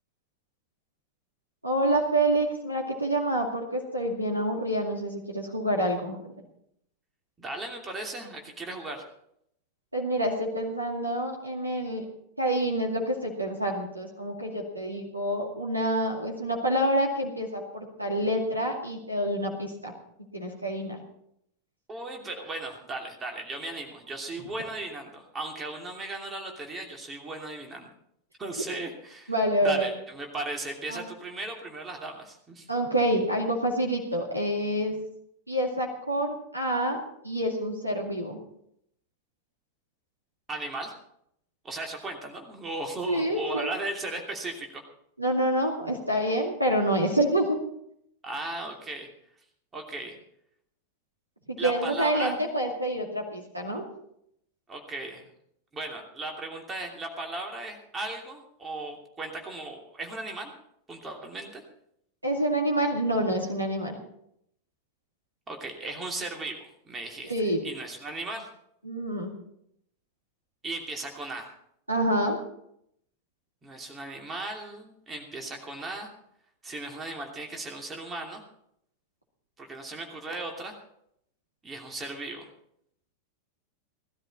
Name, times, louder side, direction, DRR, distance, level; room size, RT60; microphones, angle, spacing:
voice 1, 1.6-6.2 9.9-12.0 12.4-19.9 20.3-21.0 29.3-29.9 30.9-31.1 32.7-35.0 35.5-38.4 43.1-43.7 45.2-47.6 51.5-53.9 62.2-64.0 67.2-67.6 68.8-69.3 71.9-72.4, right 1 dB, 85° right, -1 dB, 2.3 m, -27 dB
voice 2, 7.4-9.1 21.9-27.9 28.4-29.3 29.6-32.7 40.5-40.9 41.6-44.8 48.2-49.1 49.7-50.2 51.6-52.3 54.7-55.3 55.7-60.5 60.9-61.6 65.5-67.3 67.6-68.5 70.6-71.5 73.6-76.1 76.6-78.4 79.6-80.7 81.6-82.5, right 2 dB, 20° right, 2 dB, 2.8 m, -36 dB
18.5 x 13.0 x 4.3 m, 0.73 s
figure-of-eight pair, 90°, 0 cm